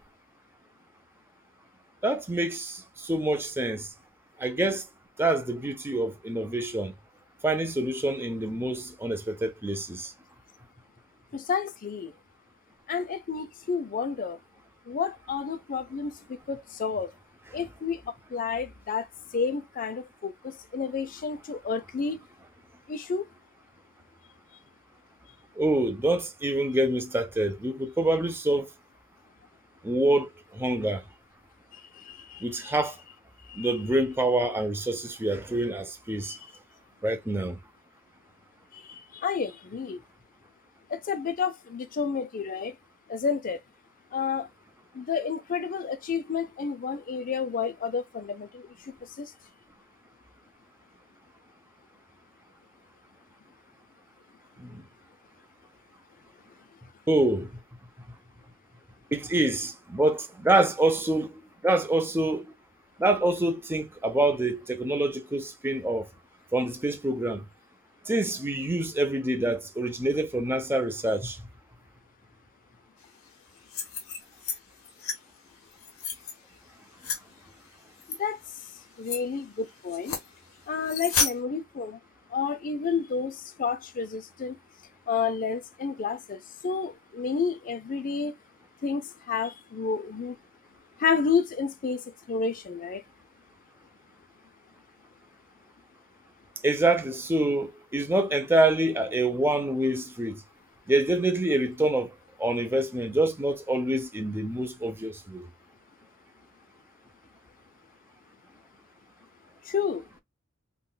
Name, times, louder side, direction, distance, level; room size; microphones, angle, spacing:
voice 1, 2.0-3.9 4.4-4.8 5.2-6.9 7.4-10.1 25.6-28.7 29.8-31.0 32.4-33.0 33.5-36.3 37.0-37.6 54.6-54.8 57.1-57.5 59.1-61.3 61.6-62.5 63.0-66.1 66.5-67.5 68.1-71.4 96.6-100.4 100.9-102.1 102.4-105.5, right 1 dB, 10° right, 0.6 m, -26 dB
voice 2, 11.3-12.1 12.9-14.4 14.9-16.1 16.5-17.1 17.5-19.1 19.3-22.2 22.9-23.3 31.7-32.8 33.5-33.7 36.3-36.4 38.7-40.0 40.9-42.7 43.1-43.6 44.1-44.5 44.9-48.6 49.2-49.3 78.2-78.4 79.0-80.1 80.7-82.0 82.3-84.6 85.1-88.3 88.8-90.4 91.0-92.0 92.3-93.0 109.7-110.0, left 5 dB, 40° left, 0.4 m, -30 dB
sound 1, 73.6-74.6 74.8-75.2 75.7-76.3 77.0-77.2 78.0-78.2 78.6-78.7 79.0-79.2 79.9-80.3 80.9-81.3, left 5 dB, 90° left, 1.1 m, -30 dB
3.7 x 2.3 x 2.2 m
head